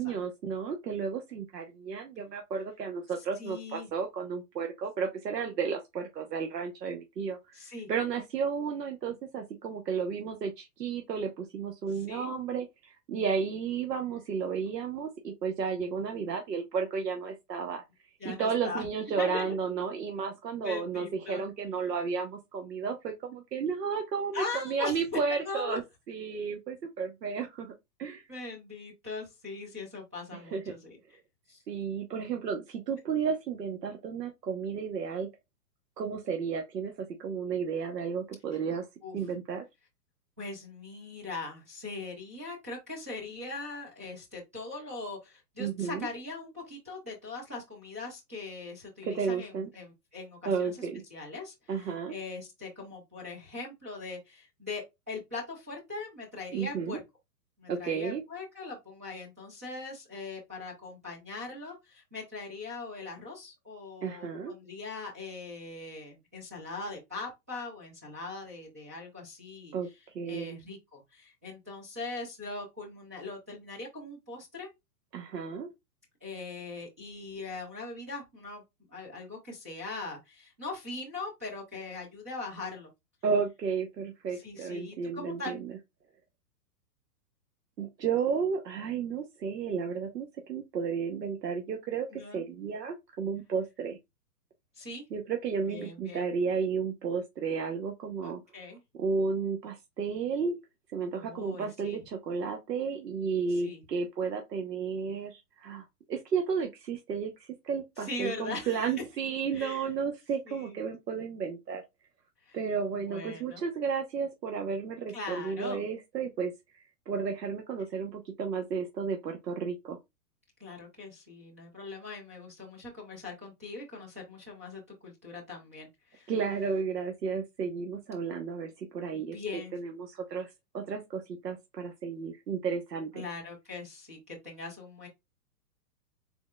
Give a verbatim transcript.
niños, ¿no? Que luego se encariñan. Yo me acuerdo que a nosotros nos Sí. pasó con un puerco, pero pues era el de los puercos del rancho de mi tío. Sí. Pero nació uno, entonces así como que lo vimos de chiquito, le pusimos un Sí. nombre y ahí íbamos y lo veíamos y pues ya llegó Navidad y el puerco ya no estaba. Y Ya no todos los está. niños llorando, ¿no? Y más cuando nos Bendito. dijeron que no lo habíamos comido, fue como que: "No, ¿cómo me comí a ¡Ay! mi puerco?". No. Sí, fue superfeo. Bendito, sí, sí, eso pasa mucho, sí. Sí, por ejemplo, si tú pudieras inventarte una comida ideal, ¿cómo sería? ¿Tienes así como una idea de algo que podrías Uf. inventar? Pues mira, sería, creo que sería, este, todo lo yo Ujú. sacaría un poquito de todas las comidas que se ¿Qué te utilizan en gustan? en en ocasiones Okey. especiales, Ajá. este, como por ejemplo, de de el plato fuerte me traería el Ujú. puerco, me traería el Okey. puerco y lo pongo ahí. Entonces, eh, para acompañarlo, me traería o el arroz o Ajá. pondría, eh, ensalada de papa o ensalada de de algo así, eh, Okey. rico. Entonces, lo culmina lo terminaría como un postre Ajá. eh, y, eh, una bebida, una al algo que sea, no fino, pero que ayude a bajarlo. Okey, Sí, perfecto, sí, ¿y tú entiendo, cómo tal? entiendo. Yo, ay, no sé, la verdad no sé qué me podría inventar. Yo creo que No. sería como un postre. Sí, Yo creo que yo me bien, bien. inventaría ahí un postre, algo como Okey. un pastel, se me antoja como un Uy, pastel de sí. chocolate y Sí. que pueda tener es que ya todo existe, ya existe el Sí, pastel ¿verdad? con flan sí, no, no sé como qué me Sí. puedo inventar. Pero bueno, pues Bueno. muchas gracias por haberme respondido Claro. esto y, pues, por dejarme conocer un poquito más de esto de Puerto Rico. Claro que sí, no hay problema, y me gustó mucho conversar contigo y conocer mucho más de tu cultura también. Claro, gracias. Seguimos hablando, a ver si por ahí, este, Bien. tenemos otros otras cositas para seguir interesantes. Claro que sí, que tengas un buen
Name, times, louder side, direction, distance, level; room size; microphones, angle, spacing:
voice 1, 0.0-7.6 7.9-17.8 18.2-25.8 26.1-27.7 28.0-28.3 30.3-30.6 31.7-35.3 36.0-38.9 39.1-39.6 45.6-46.1 49.0-49.7 50.4-51.0 51.7-52.1 56.5-57.0 57.7-58.2 64.0-64.5 69.7-69.9 70.1-70.6 75.1-75.7 83.2-85.7 87.8-94.0 95.1-98.4 99.0-100.6 100.9-111.8 112.5-120.0 126.3-133.2, right 6 dB, 85° right, 1.1 m, -33 dB
voice 2, 3.2-3.9 7.5-7.9 11.9-12.3 18.2-18.9 19.2-19.6 20.6-21.4 24.3-25.8 28.3-31.2 31.5-31.6 39.0-39.1 40.4-57.0 57.6-69.7 70.3-74.7 76.2-78.6 78.9-82.9 84.3-85.6 92.1-92.4 94.7-95.1 95.7-96.2 98.2-98.8 101.2-102.0 103.5-103.8 108.0-108.9 109.5-109.9 110.4-110.8 112.4-112.6 112.9-113.6 115.1-115.8 120.6-126.3 129.1-129.7 133.1-135.1, left 3 dB, 10° right, 0.3 m, -41 dB
4.0 x 4.0 x 2.3 m
hypercardioid pair, 145°, 48 cm